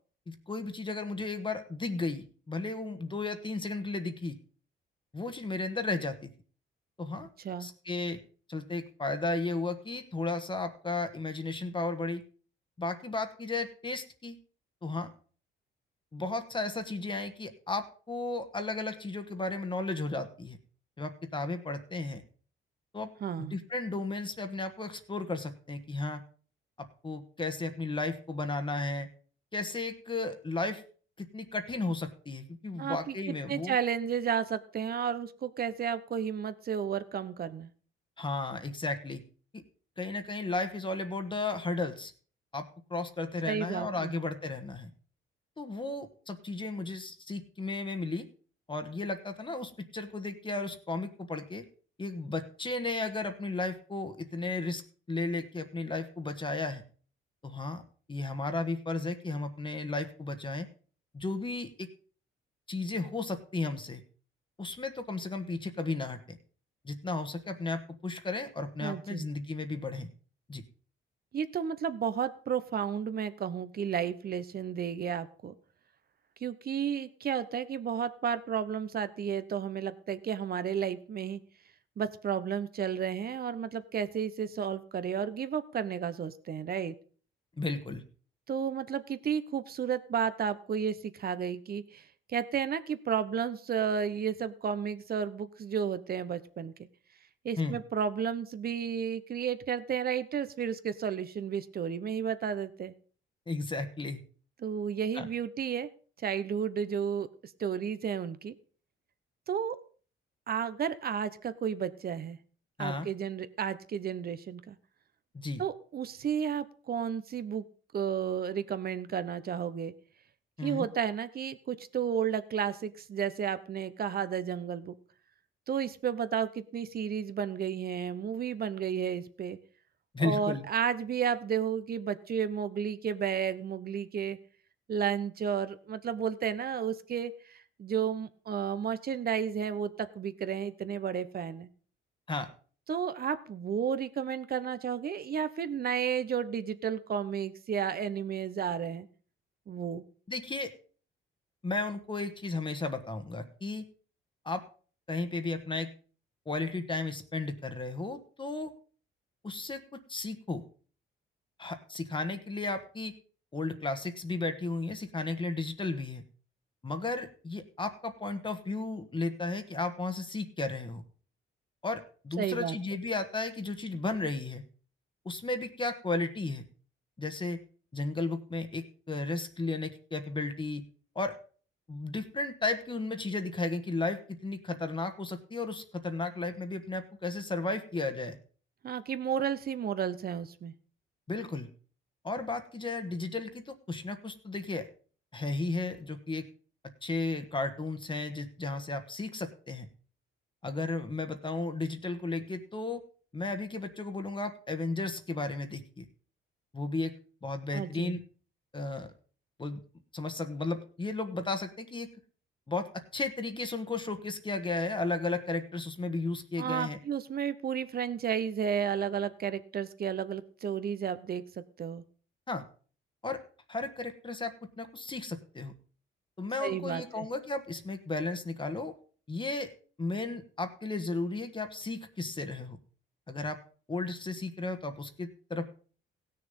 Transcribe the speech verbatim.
कोई भी चीज़ अगर मुझे एक बार दिख गई, भले वो दो या तीन सेकंड के लिए दिखी, वो चीज़ मेरे अंदर रह जाती थी। तो हाँ, अच्छा। इसके चलते एक फ़ायदा ये हुआ कि थोड़ा-सा आपका इमेजिनेशन पावर बढ़ी। बाकी बात की जाए टेस्ट की, तो हाँ, बहुत सा ऐसा चीज़ें आई कि आपको अलग-अलग चीज़ों के बारे में नॉलेज हो जाती है। जब आप किताबें पढ़ते हैं, तो आप हाँ। डिफरेंट डोमेन्स में अपने आप को एक्सप्लोर कर सकते हैं कि हाँ, आपको कैसे अपनी लाइफ़ को बनाना है, कैसे एक लाइफ़ कितनी कठिन हो सकती है क्योंकि हाँ, कि वाक़ई में कितने वो चैलेंजेस आ सकते हैं और उसको कैसे आपको हिम्मत से ओवरकम करना है। हाँ, एग्ज़ैक्टली कि कहीं न कहीं life is all about the hurdles आपको क्रॉस करते सही रहना है और बात है। आगे बढ़ते रहना है। तो वो सब चीज़ें मुझे सीख में में मिली और ये लगता था ना उस पिक्चर को देख के और उस कॉमिक को पढ़ के, एक बच्चे ने अगर अपनी लाइफ़ को इतने रिस्क ले लेके अपनी लाइफ़ को बचाया है, तो हाँ, ये हमारा भी फ़र्ज़ है कि हम अपने लाइफ़ को बचाएँ। जो भी एक चीज़ें हो सकती हैं हमसे, उसमें तो कम से कम पीछे कभी ना हटें। जितना हो सके अपने आप को पुश करें और अपने हाँ आप में जी। ज़िंदगी में भी बढ़ें। जी। ये तो मतलब बहुत प्रोफाउंड मैं कहूँ कि लाइफ लेसन दे गया आपको। क्योंकि क्या होता है कि बहुत बार प्रॉब्लम्स आती है तो हमें लगता है कि हमारे लाइफ में ही बस प्रॉब्लम्स चल रहे हैं और मतलब कैसे इसे सॉल्व करें और गिव अप करने का सोचते हैं, राइट? बिल्कुल। तो मतलब कितनी खूबसूरत बात आपको ये सिखा गई कि कहते हैं ना कि प्रॉब्लम्स, ये सब कॉमिक्स और बुक्स जो होते हैं बचपन के, हुँ, इसमें प्रॉब्लम्स भी क्रिएट करते हैं राइटर्स, फिर उसके सॉल्यूशन भी स्टोरी में ही बता देते हैं। एग्ज़ैक्टली। तो यही हाँ, ब्यूटी है चाइल्डहुड जो स्टोरीज हैं उनकी। तो अगर आज का कोई बच्चा है, हाँ, आपके जनरे आज के जनरेशन का, जी। तो उसे आप कौन-सी बुक अ, रिकमेंड करना चाहोगे? कि हुँ, होता है ना कि कुछ तो ओल्ड क्लासिक्स जैसे आपने कहा द जंगल बुक, तो इस पे बताओ कितनी सीरीज़ बन गई हैं, मूवी बन गई है इस पे। और बिल्कुल। आज भी आप देखो कि बच्चे मोगली के बैग, मोगली के लंच और मतलब बोलते हैं ना उसके जो अ, मर्चेंडाइज़ हैं वो तक बिक रहे हैं, इतने बड़े फैन हैं। हाँ, तो आप वो रिकमेंड करना चाहोगे या फिर नए जो डिजिटल कॉमिक्स या एनिमेज आ रहे हैं वो? देखिए मैं उनको एक चीज़ हमेशा बताऊँगा कि आप कहीं पे भी अपना एक क्वालिटी टाइम स्पेंड कर रहे हो, तो उससे कुछ सीखो। ह सिखाने के लिए आपकी ओल्ड क्लासिक्स भी बैठी हुई हैं, सिखाने के लिए डिजिटल भी है। मगर ये आपका पॉइंट ऑफ व्यू लेता है कि आप वहाँ से सीख क्या रहे हो। और सही दूसरा बात चीज़ ये है। भी आता है कि जो चीज़ बन रही है, उसमें भी क्या क्वालिटी है। जैसे जंगल बुक में एक रिस्क लेने की कैपेबिलिटी और डिफरेंट टाइप की उनमें चीज़ें दिखाई गई कि लाइफ़ कितनी खतरनाक हो सकती है और उस खतरनाक लाइफ़ में भी अपने आप को कैसे सर्वाइव किया जाए। हाँ, कि मोरल्स ही मोरल्स हैं उसमें। बिल्कुल। और बात की जाए डिजिटल की तो कुछ ना कुछ तो देखिए है ही है जो कि एक अच्छे कार्टून्स हैं जि जहाँ से आप सीख सकते हैं। अगर मैं बताऊँ डिजिटल को लेके तो मैं अभी के बच्चों को बोलूँगा आप एवेंजर्स के बारे में देखिए। वो भी एक बहुत हाँ जी। बेहतरीन अ, बोल समझ सक मतलब ये लोग बता सकते हैं कि एक बहुत अच्छे तरीके से उनको शोकेस किया गया है, अलग-अलग कैरेक्टर्स उसमें भी यूज़ किए गए हाँ, हैं। कि उसमें भी पूरी फ्रेंचाइज़ है, अलग-अलग कैरेक्टर्स की अलग-अलग स्टोरीज़ आप देख सकते हो। हाँ, और हर कैरेक्टर से आप कुछ ना कुछ सीख सकते हो। तो मैं सही उनको ये बात है। कहूँगा कि आप इसमें एक बैलेंस निकालो। ये मेन आपके लिए ज़रूरी है कि आप सीख किससे रहे हो। अगर आप ओल्ड से सीख रहे हो तो आप उसकी तरफ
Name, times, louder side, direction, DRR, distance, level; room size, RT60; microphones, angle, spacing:
voice 1, 0.3-4.4 5.1-6.3 7.0-7.3 7.6-8.2 8.5-12.2 12.8-14.4 14.8-15.1 16.1-20.6 21.0-22.2 22.9-23.1 23.4-26.2 27.0-29.1 29.5-30.8 31.2-33.7 38.2-39.2 40.0-42.1 42.5-44.9 45.6-48.3 48.7-51.6 52.0-54.8 55.1-56.8 57.4-57.8 58.1-60.7 61.1-61.9 62.7-64.0 64.6-66.4 66.8-70.1 70.5-70.6 87.6-88.0 97.6-97.8 103.5-104.2 105.1-105.3 112.8-113.1 115.3-115.6 120.6-120.9 130.1-130.7 142.3-142.5 150.3-150.7 151.6-153.9 154.4-154.6 155.1-155.9 156.5-158.7 159.4-160.6 161.6-163.1 163.5-166.2 166.8-171.0 171.8-174.6 175.2-176.6 177.2-177.6 177.9-180.8 181.1-181.4 181.9-188.4 191.3-191.7 192.2-194.9 195.3-196.4 197.0-199.9 200.6-203.0 203.3-206.0 206.7-207.1 207.4-208.2 208.7-209.1 209.6-209.8 210.1-212.1 212.7-217.0 222.5-222.6 223.2-223.4 223.7-225.7 226.4-228.9 229.3-229.7 230.0-232.8 233.3-233.6 233.9-235.7, left 3 dB, 25° left, 8 dB, 1.4 m, -34 dB
voice 2, 23.2-23.6 32.8-37.7 43.4-44.1 68.8-69.3 71.3-75.5 76.4-81.4 82.0-86.9 88.5-92.0 92.3-96.7 97.4-102.9 104.6-105.9 106.2-107.3 107.6-108.5 109.5-109.8 110.5-112.4 112.8-114.8 115.6-117.6 117.9-119.9 120.6-124.9 125.7-129.6 130.2-134.4 134.9-141.7 142.9-149.1 149.7-150.0 172.4-173.0 188.8-190.7 207.7-208.2 216.6-222.0 226.6-227.3, right 8 dB, 50° right, 14 dB, 1.0 m, -32 dB
16.5 x 6.7 x 5.4 m, 0.42 s
cardioid pair, 90°, 20 cm